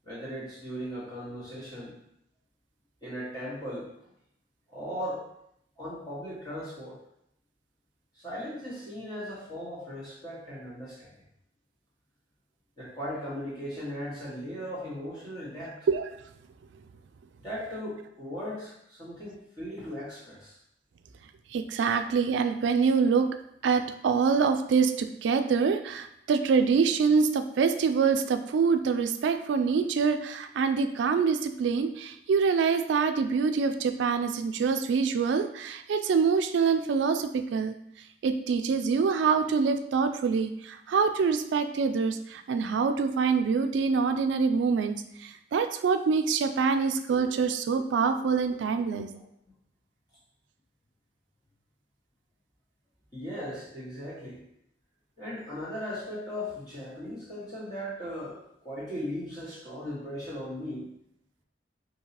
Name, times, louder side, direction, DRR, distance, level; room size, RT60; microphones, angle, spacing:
voice 1, 0.0-2.0 3.0-3.9 4.7-5.3 5.8-7.0 8.1-11.1 12.8-15.8 17.4-20.6 49.1-49.2 53.1-54.4 55.2-60.9, equal, 20° left, -9 dB, 1.5 m, -38 dB
voice 2, 21.5-23.3 23.6-37.7 38.2-49.1, right 5 dB, 85° right, 8 dB, 0.3 m, -25 dB
4.6 x 2.7 x 2.9 m, 0.75 s
head